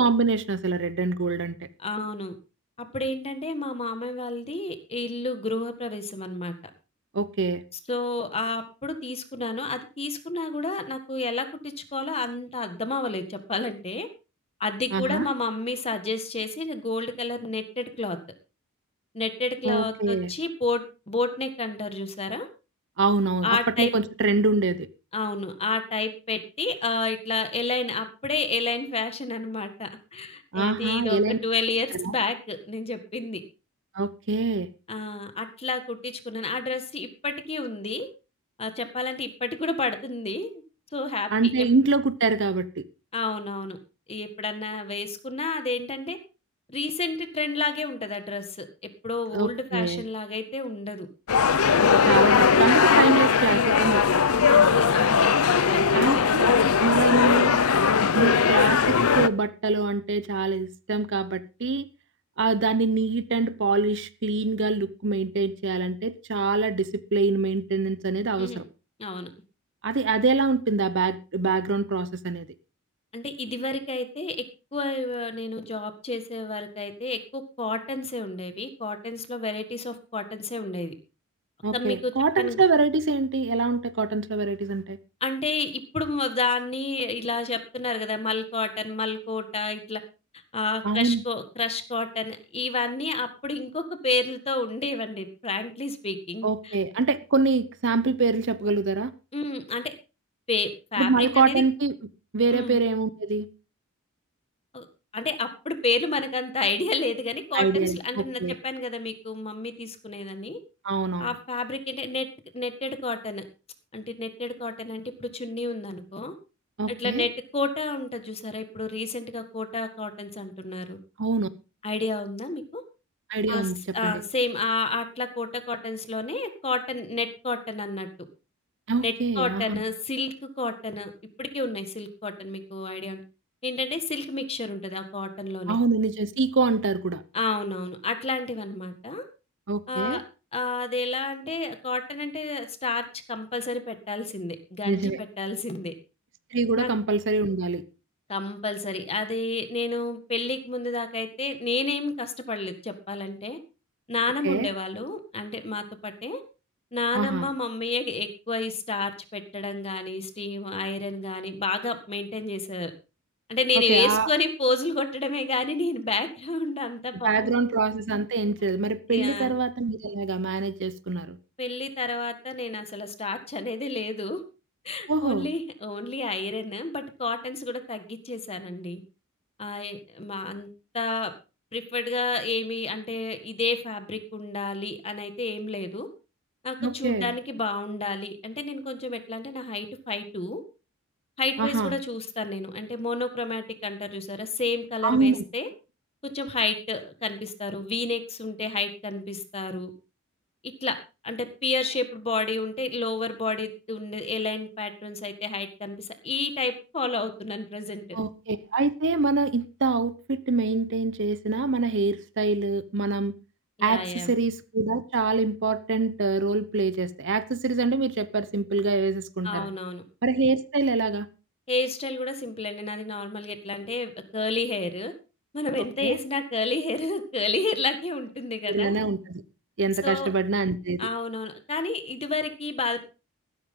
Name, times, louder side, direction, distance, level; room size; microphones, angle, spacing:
voice 1, 0.0-1.6 7.1-7.6 14.9-15.3 19.6-20.3 23.0-24.9 30.5-31.4 32.0-32.1 33.9-34.7 41.3-42.8 49.3-50.0 52.1-54.0 55.9-56.5 56.8-57.6 58.1-61.9 62.4-68.6 69.8-72.5 81.6-85.0 90.8-91.2 96.4-99.1 101.0-101.9 102.3-103.5 107.5-108.5 110.8-111.3 116.8-117.3 121.2-121.5 123.3-123.8 124.0-124.1 128.9-129.8 135.7-137.2 139.7-140.2 144.8-145.2 146.5-147.8 154.4-154.7 157.1-157.5 163.7-164.3 167.2-171.4 175.1-175.5 186.8-187.3 191.6-191.9 195.0-195.4 208.1-213.3 213.8-219.7 220.2-221.3 226.0-226.2 228.7-229.4 229.8-231.1, right 3 dB, 55° right, 0.9 m, -25 dB
voice 2, 1.8-2.3 2.8-6.5 7.9-14.1 14.6-18.2 19.1-22.5 23.4-23.9 25.1-33.4 34.9-38.1 38.6-40.6 40.9-41.3 41.6-41.7 43.1-43.8 44.1-46.2 46.7-48.7 49.0-51.1 54.5-55.4 55.7-56.3 68.4-68.6 69.0-69.3 73.1-74.4 74.7-80.9 81.7-82.6 85.2-90.0 90.5-96.8 99.3-99.9 100.5-101.6 102.5-102.8 104.7-104.8 105.1-110.6 111.2-112.3 112.5-113.4 113.9-116.3 116.9-121.0 121.8-122.8 123.5-123.7 123.9-128.1 129.0-131.1 131.4-133.2 133.6-135.8 137.3-139.2 139.9-140.2 140.5-145.9 146.7-146.9 148.3-153.6 154.1-156.4 156.9-162.9 163.5-167.6 169.1-169.5 171.6-174.4 174.8-179.0 179.6-181.3 181.7-186.1 186.6-190.6 191.4-195.7 196.2-199.9 200.8-201.0 201.2-208.0 213.8-214.3 219.4-220.0 221.7-225.1 225.5-229.0 230.0-230.3 231.0-233.0, left 3 dB, 30° left, 1.8 m, -30 dB
sound 1, 51.3-59.3, left 6 dB, 80° left, 0.7 m, -19 dB
14.5 x 13.0 x 3.8 m
head